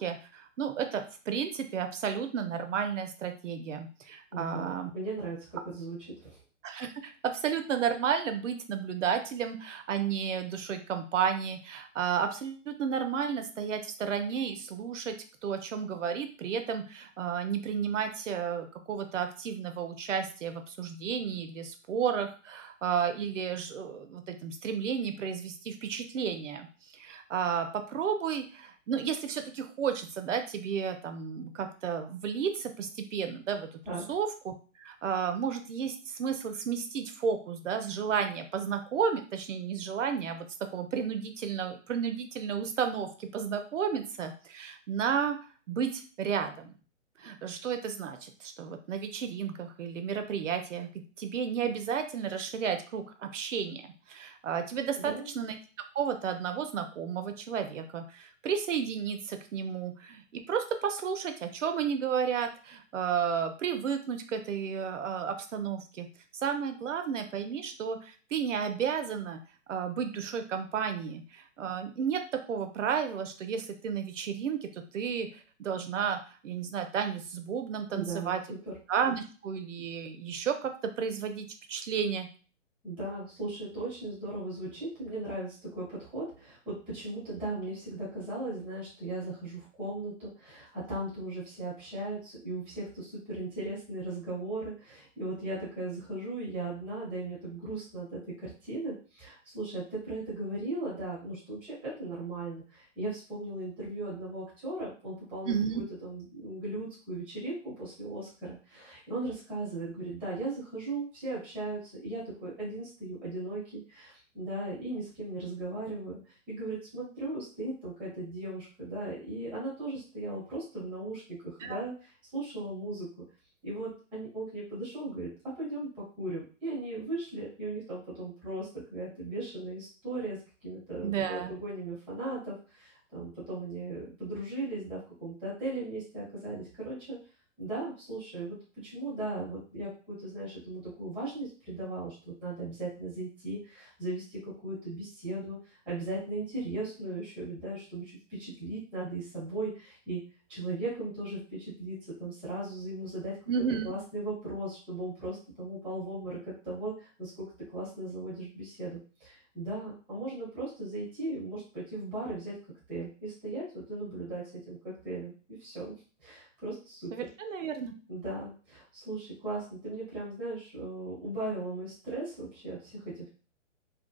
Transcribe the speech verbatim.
Ну, это, в принципе, абсолютно нормальная стратегия. Ага, А, мне нравится, как это звучит. Абсолютно нормально быть наблюдателем, а не душой компании. А, Абсолютно нормально стоять в стороне и слушать, кто о чем говорит, при этом а, не принимать э, какого-то активного участия в обсуждении или спорах, а, или ж- э, вот этом стремлении произвести впечатление. А, Попробуй, ну, если все-таки хочется, да, тебе там как-то влиться постепенно, да, в эту Так. тусовку, а, может, есть смысл сместить фокус, да, с желания познакомить, точнее, не с желания, а вот с такого принудительного, принудительной установки познакомиться на быть рядом. Что это значит? Что вот на вечеринках или мероприятиях г- тебе не обязательно расширять круг общения. А, Тебе Да? достаточно найти какого-то одного знакомого человека, присоединиться к нему и просто послушать, о чем они говорят, а, привыкнуть к этой а, обстановке. Самое главное, пойми, что ты не обязана а, быть душой компании. А, Нет такого правила, что если ты на вечеринке, то ты должна, я не знаю, танец с бубном Да, танцевать, или супер. цыганочку, или еще как-то производить впечатление. Да, слушай, это очень здорово звучит, и мне нравится такой подход. Вот почему-то, да, мне всегда казалось, знаешь, что я захожу в комнату, а там-то уже все общаются, и у всех-то суперинтересные разговоры. И вот я такая захожу, и я одна, да, и мне так грустно от этой картины. Слушай, а ты про это говорила, да, ну что вообще это нормально. И я вспомнила интервью одного актера, он попал на Мгм. какую-то там голливудскую вечеринку после Оскара, и он рассказывает, говорит: "Да, я захожу, все общаются, и я такой один стою, одинокий, да, и ни с кем не разговариваю". И говорит, смотрю, стоит там какая-то девушка, да, и она тоже стояла просто в наушниках, да, слушала музыку. И вот они он к ней подошел, говорит: "А пойдем покурим". И они вышли, и у них там потом просто какая-то бешеная история с какими-то п Да. погонями фанатов. Там потом они подружились, да, в каком-то отеле вместе оказались. Короче, да, слушай, вот почему, да, вот я какую-то, знаешь, этому такую важность придавала, что вот надо обязательно зайти, завести какую-то беседу, обязательно интересную еще, ведь, да, чтобы еще впечатлить надо и собой, и человеком тоже впечатлиться, там сразу за ему задать какой-то Мгм. классный вопрос, чтобы он просто там упал в обморок от того, насколько ты классно заводишь беседу. Да, а можно просто зайти, может пойти в бар и взять коктейль, и стоять вот и наблюдать с этим коктейлем, и все. Просто супер. Совершенно верно. Да. Слушай, классно. Ты мне прям, знаешь, э, убавила мой стресс вообще от всех этих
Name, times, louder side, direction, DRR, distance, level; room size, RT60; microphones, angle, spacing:
voice 1, 0.0-4.9 6.6-15.1 15.4-26.7 26.9-33.7 34.1-40.5 40.7-45.4 45.7-46.7 47.2-50.9 51.2-53.8 54.1-55.5 55.9-66.1 66.3-69.4 69.7-74.7 74.9-75.3 75.6-78.4 78.9-82.3 105.4-105.8 121.6-121.8 131.0-131.5 153.5-153.9 167.1-167.9, right 7 dB, 75° right, 7 dB, 0.6 m, -32 dB
voice 2, 4.3-6.4 33.9-34.0 55.0-55.3 77.9-78.6 82.8-116.2 116.5-123.1 123.6-125.3 125.6-137.2 137.6-138.6 138.8-150.2 150.5-153.4 153.8-162.6 162.9-164.8 165.0-165.3 165.6-165.9 166.2-167.1 168.1-173.3, right 2 dB, 5° right, -7 dB, 0.4 m, -37 dB
2.7 x 2.1 x 2.2 m, 0.37 s
hypercardioid pair, 140°, 38 cm